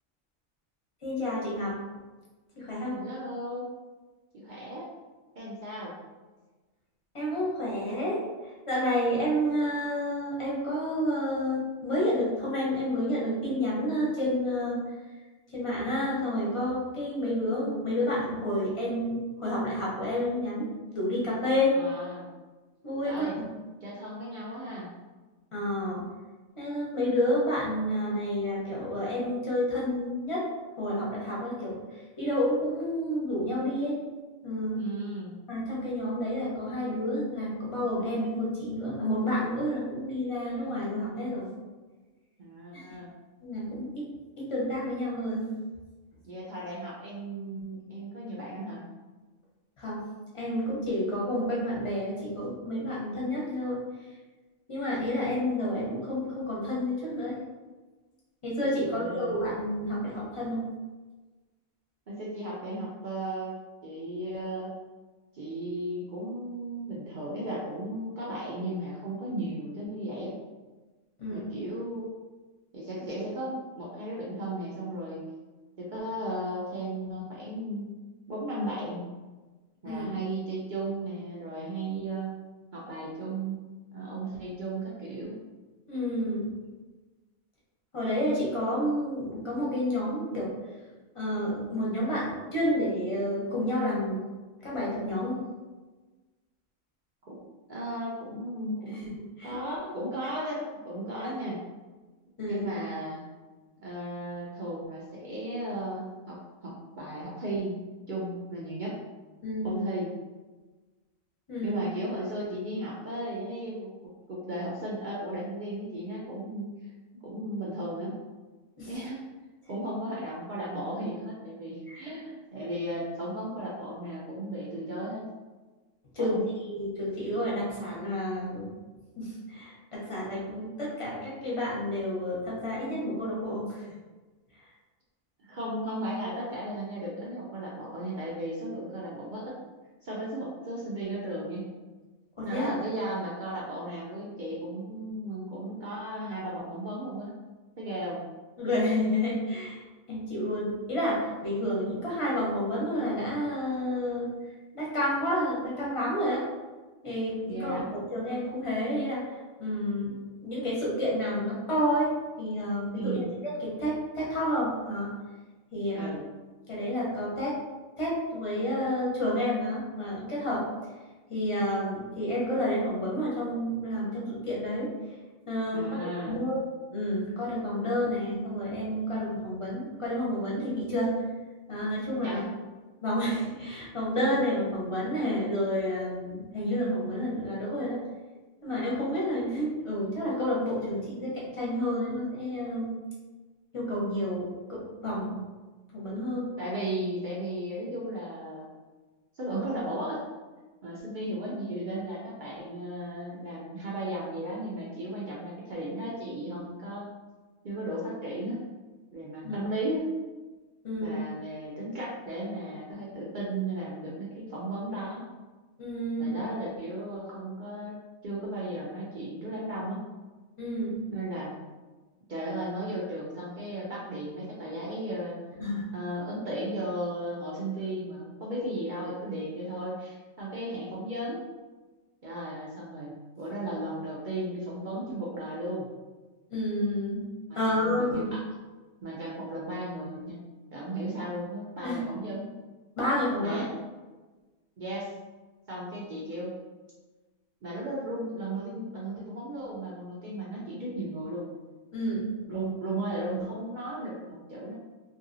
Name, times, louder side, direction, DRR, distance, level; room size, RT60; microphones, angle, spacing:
voice 1, 1.0-1.8 2.6-3.0 7.1-8.2 8.7-14.8 15.5-21.8 22.8-23.4 25.5-26.1 26.6-30.4 30.8-31.8 32.2-34.0 34.4-34.8 35.5-41.5 43.4-44.1 44.4-45.5 49.8-50.0 50.3-53.8 54.7-57.4 58.4-60.7 71.2-71.4 79.8-80.1 85.9-86.5 87.9-90.5 91.1-94.2 94.6-95.4 99.4-99.5 102.4-102.7 109.4-109.9 111.5-111.8 118.8-118.9 121.9-122.0 126.1-128.7 129.1-133.9 142.4-142.7 148.6-149.8 150.1-154.3 154.7-156.5 157.0-157.8 158.1-160.2 160.4-163.2 163.6-165.1 165.7-166.1 166.7-167.6 168.0-170.6 171.3-174.9 175.5-176.0 176.3-176.6 176.9-181.1 181.7-182.5 183.0-188.0 188.6-193.0 193.7-195.4 195.9-196.5 201.2-201.3 209.4-209.6 210.8-211.2 215.8-216.4 220.6-221.0 225.6-225.8 236.5-237.3 237.6-238.3 241.8-242.0 243.0-243.6 251.9-252.2, left 1 dB, 30° left, -5 dB, 0.6 m, -30 dB
voice 2, 2.9-3.7 4.3-4.9 5.4-5.9 21.7-22.2 23.0-23.4 23.8-24.9 34.8-35.3 42.4-43.1 46.2-48.8 58.7-59.4 62.1-63.6 63.8-64.7 65.3-70.3 71.3-72.1 72.7-75.2 75.8-77.9 78.3-79.0 79.8-82.3 82.7-85.3 97.3-97.4 97.7-99.0 99.4-101.6 102.5-103.2 103.8-107.7 108.1-109.0 109.6-110.1 111.6-113.9 114.3-116.7 117.2-118.1 118.9-119.2 119.7-125.3 126.2-126.5 135.4-139.5 140.0-141.7 142.4-147.4 147.8-148.2 157.5-158.0 162.9-163.3 165.9-166.2 175.7-176.4 182.2-182.5 196.6-198.7 199.3-200.3 200.8-207.2 207.6-208.6 209.1-210.1 211.0-215.3 216.2-218.0 218.2-220.1 221.1-221.5 222.3-225.4 225.9-231.4 232.2-235.9 237.5-238.4 239.0-240.4 240.7-242.5 243.4-243.7 244.8-245.1 245.7-246.5 247.6-251.4 252.5-254.2 254.5-254.7, right 1 dB, 60° right, -5 dB, 0.5 m, -35 dB
2.7 x 2.6 x 2.6 m, 1.3 s
omnidirectional pair, 1.4 m